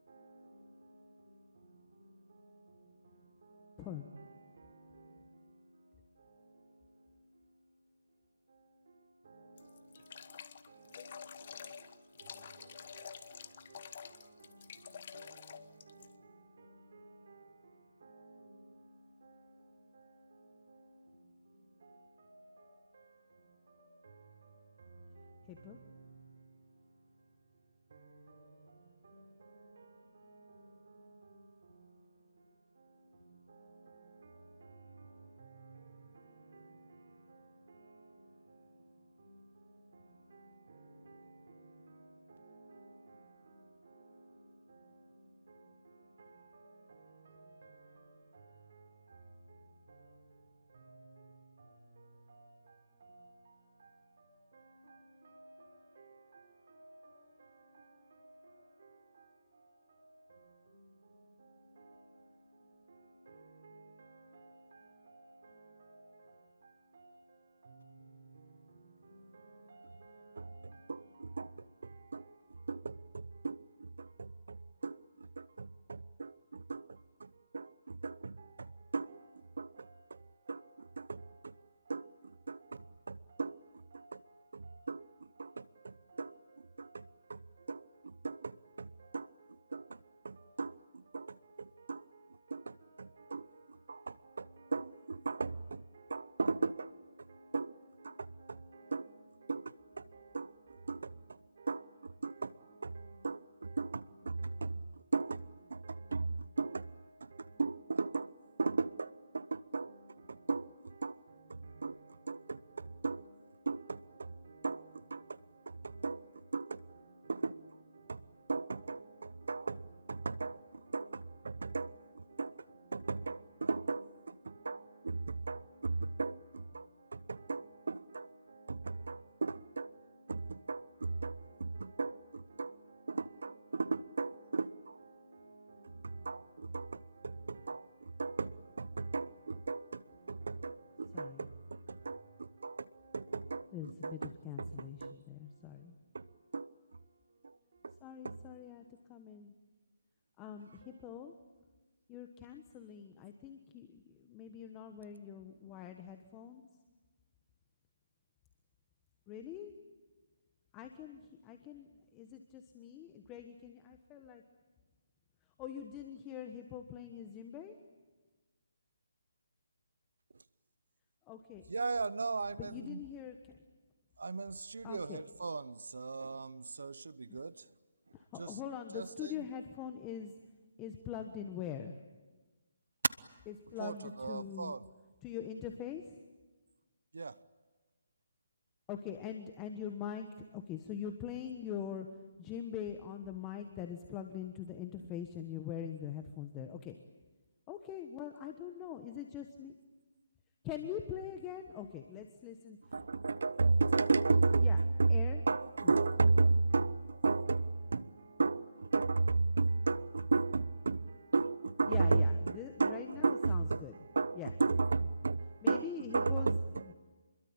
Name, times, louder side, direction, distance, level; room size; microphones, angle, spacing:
voice 1, 0.0-149.0 150.8-151.9 203.0-216.9, right 2 dB, 60° right, 5.2 m, -59 dB
voice 2, 3.8-4.1 25.5-25.8 141.1-141.5 143.7-146.0 148.0-149.5 150.4-151.3 152.1-156.7 159.3-159.7 160.7-164.4 165.6-167.8 171.3-171.6 172.6-173.6 174.8-175.2 177.3-177.4 178.1-180.3 180.8-182.0 183.5-184.8 185.2-186.2 188.9-192.1 192.4-196.9 197.7-199.7 200.6-202.8 204.6-204.8 205.1-205.4 205.8-205.9 211.9-214.0 214.3-214.5 215.6-216.9, left 9 dB, 15° left, 1.3 m, -43 dB
sound 1, 9.6-16.1, left 7 dB, 45° left, 1.3 m, -49 dB
voice 3, 70.9-71.5 72.1-72.2 72.7-74.6 74.8-75.0 75.4-76.9 77.2-78.4 78.9-79.1 79.6-79.7 80.5-80.6 81.0-81.2 81.9-82.1 82.5-83.6 84.5-85.0 85.4-86.3 86.8-86.9 87.3-87.4 87.7-87.8 88.2-89.3 89.7-89.9 90.2-92.0 92.5-93.4 93.9-94.0 94.4-94.5 94.7-95.8 96.1-96.9 97.5-97.7 98.9-99.0 99.5-99.7 100.3-100.5 100.9-101.1 101.7-101.8 102.2-102.5 102.8-102.9 103.2-103.4 103.8-104.7 105.1-105.4 105.7-105.8 106.1-106.2 106.6-106.8 107.6-108.3 108.6-109.1 109.3-109.9 110.5-110.7 111.0-111.1 111.8-112.0 112.3-112.6 113.0-113.2 113.7-114.0 114.6-114.8 115.1-115.2 116.0-116.2 116.5-116.8 117.3-117.5 118.1-118.2 118.5-119.0 119.5-119.8 120.1-120.6 120.9-121.9 122.4-122.5 122.9-124.1 124.7-124.8 125.0-125.2 125.5-125.9 126.2-126.9 127.1-128.3 128.7-129.9 130.3-132.7 133.1-134.9 136.3-136.9 137.2-137.8 138.2-140.0 140.3-141.5 141.9-142.2 142.6-142.8 143.1-143.6 144.0-144.3 144.6-145.2 146.1-146.2 146.5-146.7 147.4-147.5 147.8-147.9 148.2-148.4 171.7-173.0 174.2-177.5 178.4-178.5 178.9-179.3 183.8-183.9 184.2-184.8 187.1-187.3 202.9-205.1 205.5-207.6 207.9-208.1 208.4-211.0 211.3-213.8 214.2-215.4 215.7-215.9 216.1-216.6, right 3 dB, 80° right, 0.8 m, -34 dB
29.0 x 22.5 x 8.9 m
hypercardioid pair, 160°, 0 cm